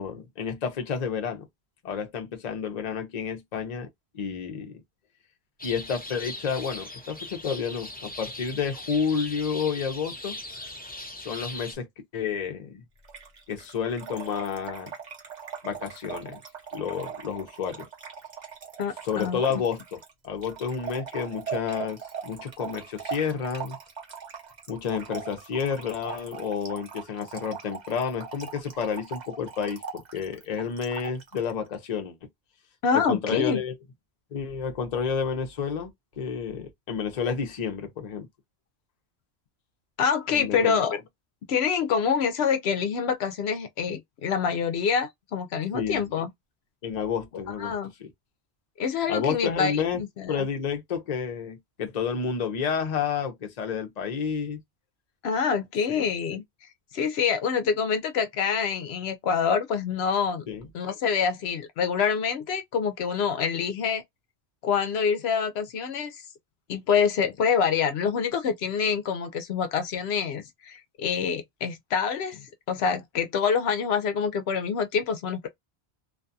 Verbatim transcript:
en estas fechas de verano. Ahora está empezando el verano aquí en España y, y esta fecha, bueno, esta fecha todavía no. A partir de julio y agosto son los meses que, que suelen tomar vacaciones los, los usuarios. Sobre todo agosto. Agosto es un mes que muchas, muchos comercios cierran, muchas empresas cierran o empiezan a cerrar temprano. Es como que se paraliza un poco el país porque es el mes de las vacaciones. Ah, al contrario ok. de, eh, al contrario de Venezuela, que en Venezuela es diciembre, por ejemplo. Ah, ok, En pero Vene- tienen en común eso de que eligen vacaciones eh, la mayoría como que al mismo sí, tiempo. en agosto, en agosto, Wow, sí. eso es algo que en Agosto mi es el país mes no se da. predilecto que, que todo el mundo viaja o que sale del país. Ah, ok. Sí, Sí, sí, bueno, te comento que acá en, en Ecuador pues no, sí. no se ve así. Regularmente como que uno elige cuándo irse de vacaciones y puede ser, puede variar. Los únicos que tienen como que sus vacaciones eh, estables, o sea, que todos los años va a ser como que por el mismo tiempo son los,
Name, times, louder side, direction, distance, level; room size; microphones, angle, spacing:
voice 1, 0.0-1.5 1.8-3.9 4.1-4.8 5.6-10.4 11.2-11.9 12.1-12.8 13.5-14.9 15.6-16.4 16.7-17.9 19.0-23.8 24.7-32.2 32.9-33.8 34.3-35.9 36.2-38.3 40.3-40.9 45.7-46.0 46.8-47.7 48.0-48.1 49.1-50.0 50.3-54.6 55.9-56.0 60.5-60.7, left 6 dB, 45° left, 0.7 m, -30 dB
sound 1, 5.6-11.8, left 1 dB, 15° left, 0.4 m, -39 dB
Trickle dribble / Fill (with liquid), 13.0-31.5, right 6 dB, 45° right, 0.8 m, -40 dB
voice 2, 18.8-19.4 32.8-33.6 40.0-41.0 41.5-46.3 47.6-47.9 48.8-50.5 55.2-56.4 56.9-60.4 60.7-64.0 64.6-66.2 66.7-75.5, left 6 dB, 75° left, 0.8 m, -26 dB
2.6 x 2.3 x 2.5 m
omnidirectional pair, 1.1 m